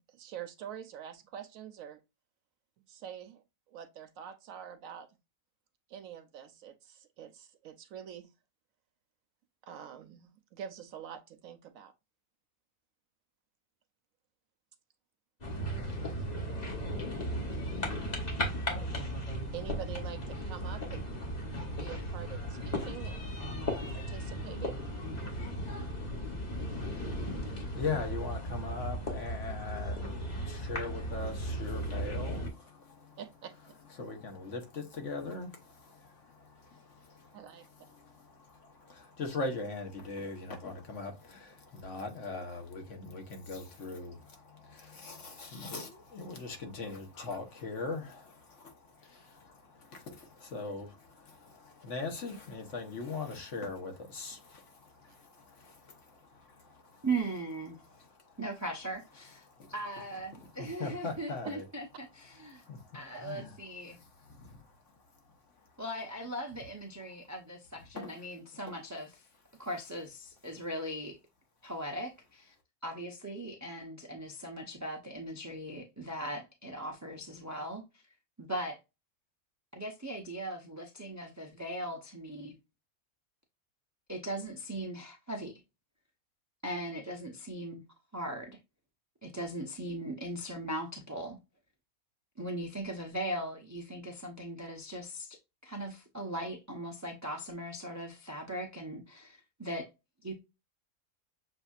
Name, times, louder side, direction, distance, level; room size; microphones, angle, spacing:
voice 1, 0.1-2.0 2.9-3.4 3.7-5.1 5.9-8.3 9.6-11.9 18.8-19.0 19.5-21.3 21.8-23.3 23.9-24.8 33.2-33.8 37.3-37.7, right 9 dB, 70° right, 1.0 m, -46 dB
sound 1, 15.4-32.5, equal, 30° left, 1.1 m, -36 dB
voice 2, 26.8-33.2 34.0-57.1 57.9-58.3 59.5-59.7 60.4-61.7 62.5-63.5 64.0-64.8 68.0-68.3 68.7-68.8, left 3 dB, 60° left, 1.3 m, -41 dB
voice 3, 57.0-57.8 58.4-62.6 62.9-64.0 65.8-69.2 69.6-71.2 71.6-72.5 72.8-78.0 78.4-78.8 79.7-82.6 84.1-85.6 86.6-87.8 88.1-88.6 89.2-91.4 92.4-99.9 100.2-100.3, right 1 dB, 25° right, 0.4 m, -39 dB
6.6 x 2.7 x 2.3 m
omnidirectional pair, 1.5 m